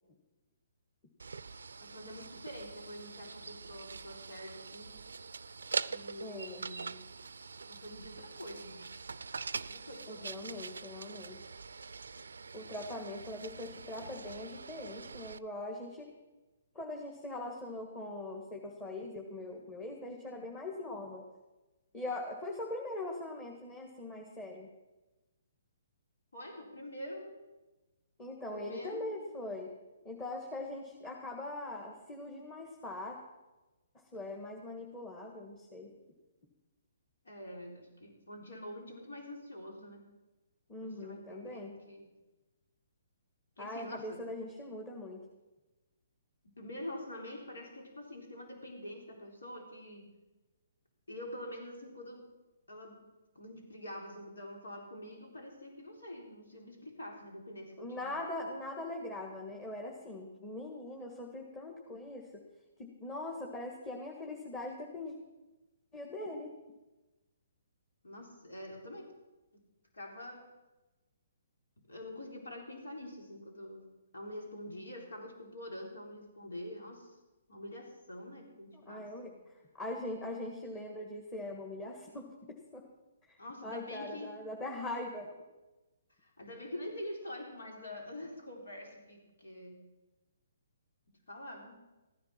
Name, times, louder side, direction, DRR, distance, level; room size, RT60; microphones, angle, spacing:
sound 1, 1.2-15.4, right 4 dB, 85° right, 0.4 m, -44 dB
voice 1, 1.8-5.0 5.8-7.1 7.7-9.0 9.7-10.7 11.1-11.4 26.3-27.4 28.5-29.3 37.2-40.1 40.8-42.1 43.6-44.2 46.6-50.2 51.1-52.3 52.7-58.2 68.0-69.1 69.5-69.7 69.9-70.5 71.9-77.2 77.5-79.4 83.4-84.4 86.2-89.9 91.3-91.8, left 1 dB, 90° left, 1 dB, 3.8 m, -46 dB
voice 2, 6.2-6.6 10.1-11.4 12.5-16.1 16.7-21.3 21.9-24.7 28.2-29.7 30.0-33.2 33.9-35.9 40.7-41.7 43.6-45.2 57.8-62.3 62.8-65.1 65.9-66.5 78.9-79.3 79.7-82.3 82.7-82.8 83.3-85.3, left 2 dB, 15° left, 0 dB, 1.7 m, -41 dB
15.0 x 10.5 x 6.0 m, 1.1 s
hypercardioid pair, 150°, 0 cm